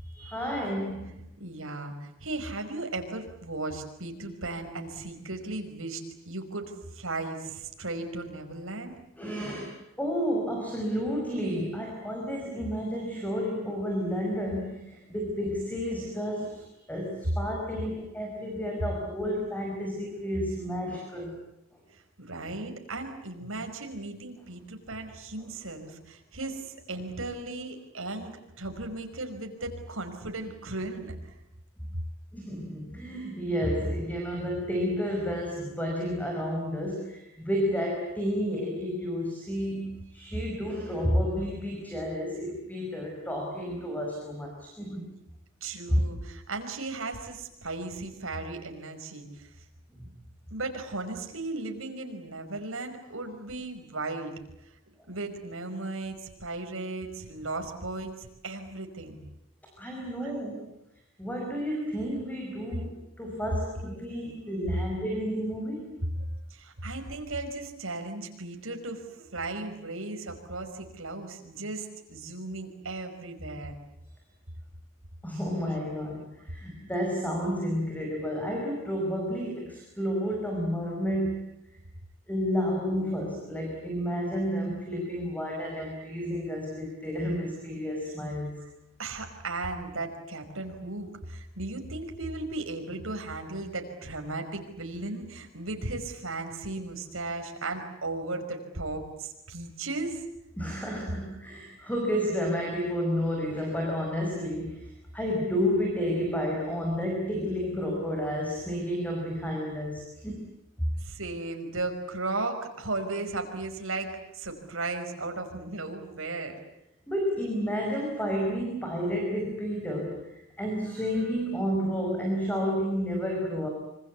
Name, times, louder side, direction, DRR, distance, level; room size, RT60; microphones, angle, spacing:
voice 1, 0.1-1.2 9.2-21.4 32.3-45.1 45.9-46.0 59.8-60.7 61.2-66.0 75.2-81.5 82.3-88.5 100.6-110.5 117.1-123.7, equal, 10° left, 0 dB, 5.4 m, -31 dB
voice 2, 1.4-8.9 21.9-28.3 28.6-31.3 45.6-49.5 50.5-54.3 55.1-59.2 60.2-60.3 66.5-73.7 88.6-88.7 89.0-100.2 111.0-116.6, right 2 dB, 80° right, 5 dB, 5.3 m, -36 dB
26.0 x 26.0 x 8.4 m, 0.83 s
head